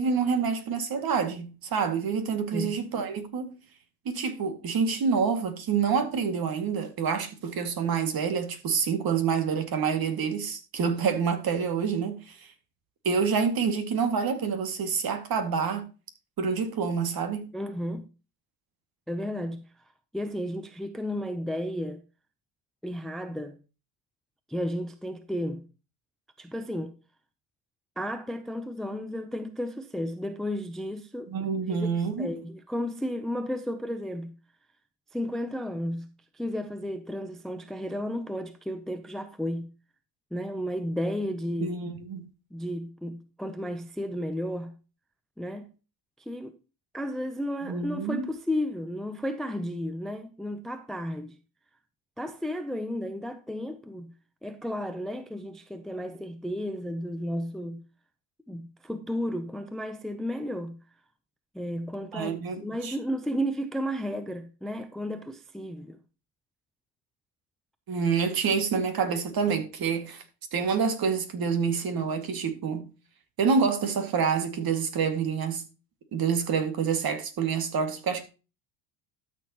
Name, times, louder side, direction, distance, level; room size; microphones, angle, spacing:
voice 1, 0.0-3.5 4.1-12.5 13.0-15.9 16.4-17.5 31.3-32.4 41.6-42.3 47.6-48.3 62.1-62.9 67.9-70.2 70.5-72.9 73.4-75.6 76.1-78.2, right 6 dB, 45° right, 2.2 m, -27 dB
voice 2, 17.5-18.1 19.1-19.6 20.1-22.0 22.8-23.6 24.5-25.6 26.4-26.9 28.0-34.3 35.1-36.1 36.3-39.7 40.3-41.7 42.5-44.7 45.4-45.7 46.3-46.5 46.9-51.4 52.2-54.1 54.4-57.8 58.5-60.8 61.5-66.0, equal, ahead, 0.6 m, -33 dB
12.5 x 6.8 x 2.9 m
supercardioid pair, 105°, 50 cm